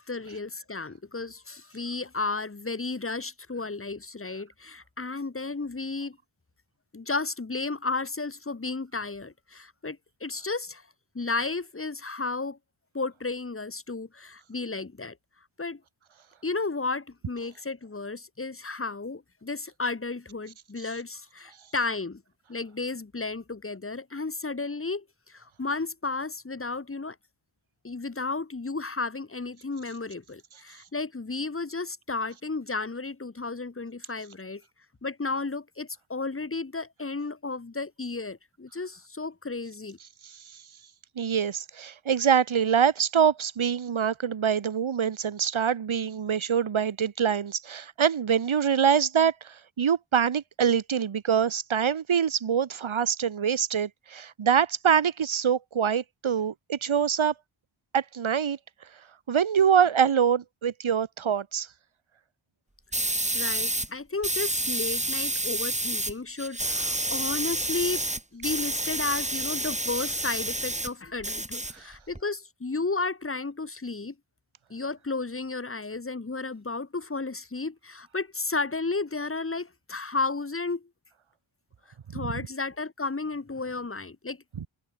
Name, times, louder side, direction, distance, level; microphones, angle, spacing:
voice 1, 0.0-6.2 6.9-10.8 11.1-12.6 12.9-15.2 15.6-15.8 16.4-22.2 22.5-27.2 27.8-34.6 35.0-40.0 63.3-68.0 68.3-74.2 74.7-80.9 82.1-84.4, left 3 dB, 25° left, 2.0 m, -33 dB
voice 2, 41.2-57.3 57.9-58.6 59.3-61.7 82.1-82.2 84.6-84.7, right 7 dB, 70° right, 2.7 m, -25 dB
sound 1, 62.9-63.9 64.2-66.1 66.4-70.9 71.2-72.2, right 1 dB, 15° right, 5.0 m, -29 dB
cardioid pair, 65°, 49 cm